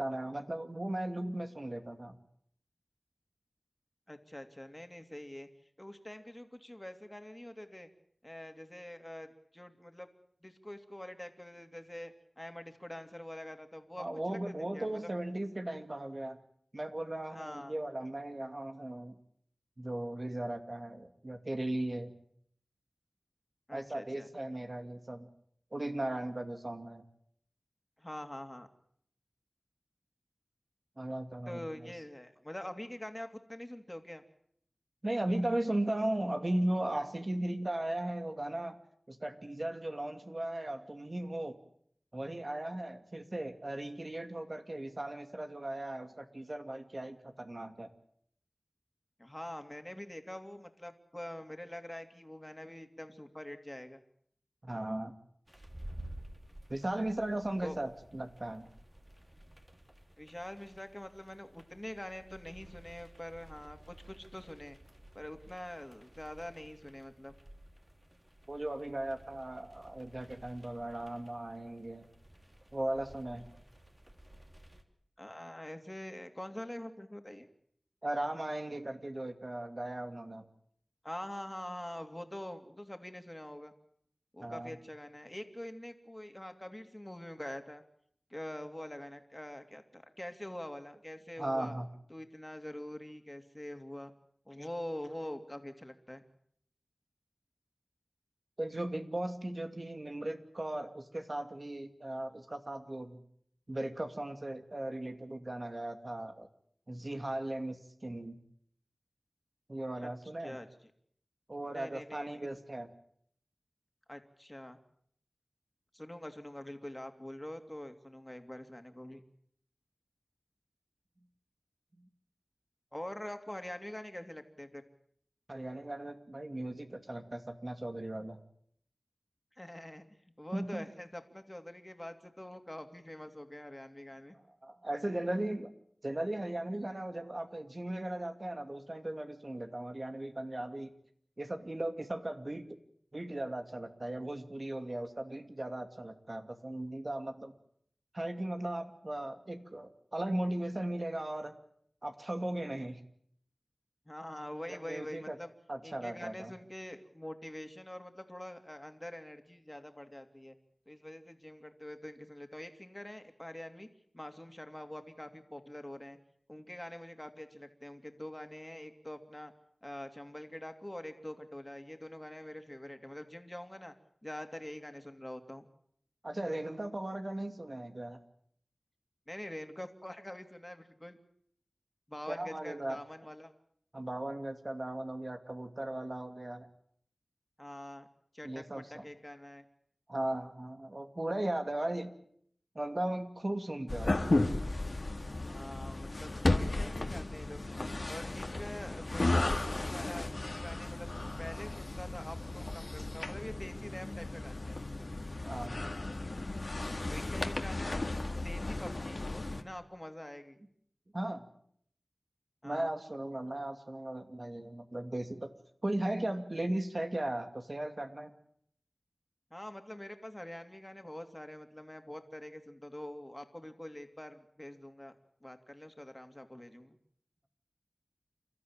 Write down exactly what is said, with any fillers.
गाना, मतलब वो मैं लूप में सुन लेता था। अच्छा अच्छा, नहीं नहीं, सही है। तो उस टाइम के जो कुछ वैसे गाने नहीं होते थे, अ, जैसे अ, जो मतलब डिस्को इसको वाले टाइप के होते थे, जैसे I am a disco dancer वाला गाना था, वो हाँ आपको वो अच्छे लगते थे वो क्या तो मतलब? सेवेंटीज के टाइम का हो गया। मैं बोल रहा हूँ ये हाँ। वाला, मैं यहाँ हूँ, जो रिजारा का है, या तेरे लिए, ऐसा अच्छा अच्छा। देश है मेरा, ये सब उदित नारायण का जो सॉन्ग है। हाँ हाँ हाँ। मजा तो तो है ये बस। है, मतलब अभी के गाने आप उतने नहीं सुनते हो क्या? नहीं, अभी का भी सुनता हूँ। अभी जो आशिकी थ्री का आया है वो गाना, उसका टीजर जो लॉन्च हुआ है, और तुम ही हो, वही आया है फिर से रिक्रिएट हो करके, विशाल मिश्रा जो गाया है, उसका टीजर भाई क्या ही खतरनाक है। हाँ मैंने भी देखा वो, मतलब अ, मेरे लग रहा है कि वो गाना भी एकदम सुपर हिट जाएगा। हाँ, विशाल मिश्रा का सॉन्ग तो कैसा लगता है? विशाल मिश्रा के मतलब मैंने उतने गाने तो नहीं सुने, पर हाँ कुछ कुछ तो सुने, पर उतना ज्यादा नहीं सुने मतलब। वो जो अभी गाया था, अयोध्या के टाइम पर राम आएंगे, वो वाला सुना है? आ, ऐसे कौन सा वाला, एक बार फिर से बताइए। राम आएंगे करके जो एक अ, गाया उन्होंने। हाँ हाँ हाँ हाँ, वो तो वो तो सभी ने सुना होगा। वो काफी हाँ अच्छा गाना है। एक इनने कोई, हाँ, कबीर सिंह मूवी में गाया था, क्या- वो वाला गाना, क्या, क्या था, कैसे हुआ वाला, कैसे हाँ हुआ हाँ। तू इतना जरूरी कैसे हुआ, वो वो काफी अच्छा लगता है। एक जो बिग बॉस की जो थी निमृत कौर, उसके साथ भी अ, उसका साथ वो ब्रेकअप सॉन्ग से रिलेटेड एक गाना गाया था, जी हाँ ले मिस्किन, ये वाला सुने? अच्छा अच्छा। वो नहीं नहीं नहीं, राजस्थानी इन, बेस्ड है। अच्छा, सुनूंगा सुनूंगा बिल्कुल, आप बोल रहे हो तो सुनूंगा एक बार इस गाने को भी। और आपको हरियाणवी गाने कैसे लगते हैं फिर? हरियाणा गाने में भाई म्यूजिक अच्छा लगता है, सपना चौधरी वाला। वो तो है, सपना चौधरी के बाद से तो वो काफी फेमस हो गए हरियाणवी गाने। ऐसे जनरली जनरली हरियाणवी गाना जब आप जिम वगैरह जाते हैं ना, तो उस टाइम पे मैं भी सुन लेता हूँ हरियाणवी, पंजाबी, ये सब। इन लोग, ये सब का बीट बीट ज्यादा अच्छा लगता है, या भोजपुरी हो गया, उसका बीट ज्यादा अच्छा लगता है, पसंदीदा मतलब है कि मतलब आप अ, एक अलग मोटिवेशन मिलेगा, और आप थकोगे नहीं हाँ हाँ, वही जब वही वही म्यूजिक मतलब, अच्छा इनके रहता गाने था। सुन के मोटिवेशन और मतलब थोड़ा अ, अंदर एनर्जी ज्यादा बढ़ जाती है, तो इस वजह से जिम करते हुए तो इनके सुन लेता हूँ। एक सिंगर है हरियाणवी, मासूम शर्मा, वो अभी काफी पॉपुलर हो रहे हैं। उनके गाने मुझे काफी अच्छे लगते हैं। उनके दो गाने हैं, एक तो अपना अ, चंबल के डाकू, और एक दो खटोला, ये दोनों गाने मेरे फेवरेट है। मतलब जिम जाऊंगा ना, ज्यादातर यही गाने सुन रहा होता हूँ। अच्छा, रेणुका पवार का नहीं सुने हैं क्या? नहीं नहीं, रेणुका कपूर का भी सुना है बिल्कुल, बावन क्या गज का मजेदार। दामन वाला। बावन गज का दामन हो गया, कबूतर वाला हो गया, हाँ, ये चटक सब मटक सॉन्ग। एक गाना है। हाँ हाँ, वो पूरा याद है भाई, मतलब खूब सुनते हो। हाँ मतलब काफी टाइम से गाते हैं ये लोग। और एक अ, मैंने ये कुछ गाना इनके गाने मतलब पहले सुनता था, अब तो कम कर चुका हूँ। मतलब ये देसी रैप टाइप का गाते हैं। हाँ तो इनका एक गाना है देसी पबजी, वो सुनना आपको मजा आएगी। हाँ, मैं हाँ। आज सुनूंगा, मैं आज सुनूंगा भाई, मतलब देसी तो कोई है क्या, प्लेलिस्ट है क्या, तो शेयर करना है। हाँ मतलब मेरे पास हरियाणवी गाने बहुत सारे हैं, मतलब मैं बहुत तरह के सुनता हूँ, तो आपको बिल्कुल एक बार भेज दूंगा, बात कर लें उसका तो आराम से आपको भेजूंगा।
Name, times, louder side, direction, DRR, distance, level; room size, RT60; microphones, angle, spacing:
voice 1, 0.0-2.2 14.0-16.4 16.7-19.2 19.8-22.1 23.7-25.3 25.7-27.0 31.0-31.9 35.0-38.8 39.1-41.6 42.1-47.9 54.6-55.1 56.7-58.7 68.5-72.1 72.7-73.5 78.0-80.5 84.4-84.8 91.4-91.9 98.6-103.2 103.7-106.5 106.9-108.4 109.7-110.6 111.5-112.9 122.0-122.1 125.5-128.4 130.5-130.9 134.6-135.7 136.0-140.9 141.4-142.7 143.1-147.5 148.1-151.6 152.0-153.0 154.7-155.4 155.7-156.5 176.2-178.2 182.4-183.0 183.9-186.7 188.4-189.1 190.1-192.1 192.7-194.2 205.4-206.0 211.1-211.4 212.6-215.5 215.8-218.3, right 1 dB, 50° right, 7 dB, 2.5 m, -37 dB
voice 2, 4.1-5.5 5.8-7.9 8.2-10.1 10.4-15.1 17.3-17.7 23.7-24.3 28.0-28.7 31.5-34.2 49.2-54.0 57.6-57.8 60.2-64.8 65.1-67.4 75.2-77.5 81.0-83.7 84.3-87.8 88.3-91.7 92.1-94.1 94.5-96.2 110.0-110.1 110.4-110.7 111.6-112.5 114.1-114.8 115.9-119.2 122.9-124.8 129.6-130.1 130.4-134.4 154.1-155.5 155.8-160.5 160.9-163.9 164.1-166.2 166.5-169.5 169.8-173.9 174.2-175.7 179.3-181.2 182.1-183.5 187.6-188.1 188.3-189.6 195.5-197.6 198.1-201.1 201.4-204.8 207.1-210.6 212.6-212.9 219.5-225.1 225.4-227.0, left 1 dB, 20° left, 7 dB, 3.0 m, -45 dB
sound 1, 55.5-74.8, right 1 dB, 25° right, 2.9 m, -53 dB
sound 2, 193.9-209.6, left 2 dB, 65° left, 1.9 m, -34 dB
29.0 x 13.5 x 8.9 m, 0.66 s
wide cardioid pair, 40°, 0 cm